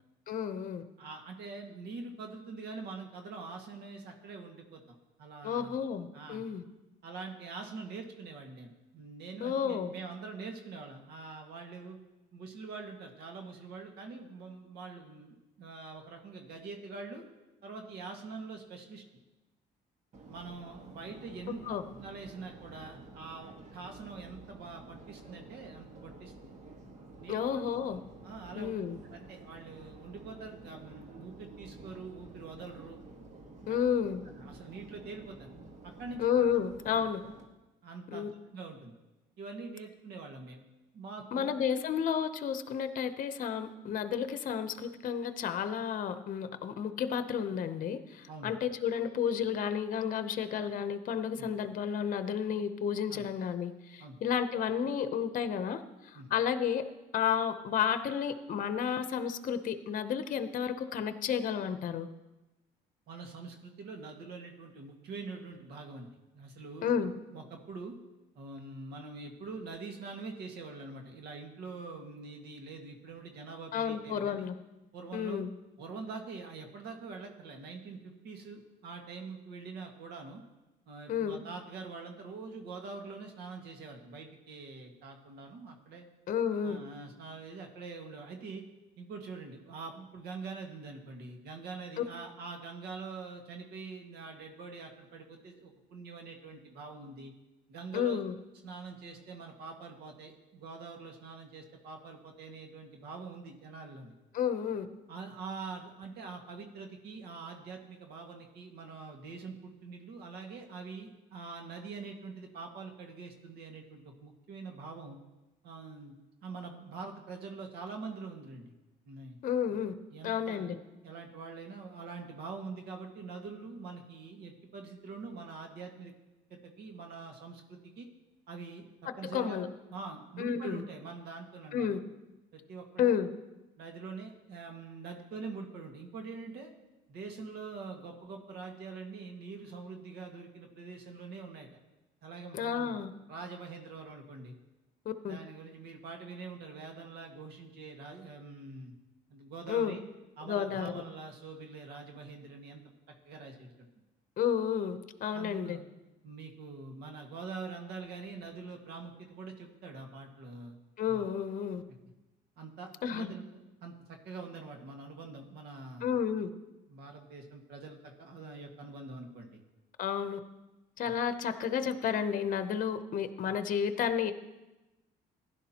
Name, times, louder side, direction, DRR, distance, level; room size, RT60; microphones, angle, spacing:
voice 1, 0.3-0.8 5.4-6.6 9.4-9.9 21.5-21.8 27.3-28.0 28.5-29.0 33.7-34.2 36.2-37.2 38.1-38.3 41.3-56.9 57.1-62.1 66.8-67.1 73.7-74.6 75.1-75.5 81.1-81.4 86.3-86.8 92.0-92.1 97.9-98.3 104.3-104.9 119.4-119.9 120.2-120.8 129.3-129.7 130.4-130.8 131.7-132.0 133.0-133.3 142.5-143.1 145.2-145.4 149.7-150.0 150.4-151.0 154.4-155.8 161.0-161.8 163.0-163.3 166.0-166.5 170.0-170.4 171.0-174.3, left 8 dB, 55° left, 10 dB, 0.8 m, -31 dB
voice 2, 1.0-5.8 6.1-6.4 7.0-12.0 12.3-17.2 17.6-19.0 20.3-21.6 22.0-26.5 27.2-27.4 28.2-28.7 29.1-33.0 33.7-33.8 34.4-35.5 35.8-36.3 36.9-37.0 37.8-38.9 39.4-40.6 40.9-41.5 48.3-48.5 51.4-51.5 53.1-53.2 54.0-54.2 56.1-56.3 63.1-67.9 68.3-74.4 74.9-75.4 75.8-80.4 80.9-86.0 86.6-88.6 89.0-97.3 97.7-98.2 98.6-104.1 105.1-115.2 115.6-116.1 116.4-118.7 119.0-119.4 120.1-120.7 121.0-126.1 126.5-128.1 128.5-131.9 132.5-133.1 133.8-136.7 137.1-141.7 142.2-142.9 143.3-144.5 145.2-148.9 149.3-150.0 150.4-152.8 153.2-153.7 155.3-155.9 156.2-160.8 161.1-161.2 162.6-166.1 166.9-169.6 171.0-171.1 173.4-173.5, right 4 dB, 75° right, 3 dB, 1.8 m, -44 dB
Subway metro underground, 20.1-37.4, right 2 dB, 45° right, 1.6 m, -51 dB
16.0 x 11.0 x 2.9 m, 1.0 s
cardioid pair, 110°, 17 cm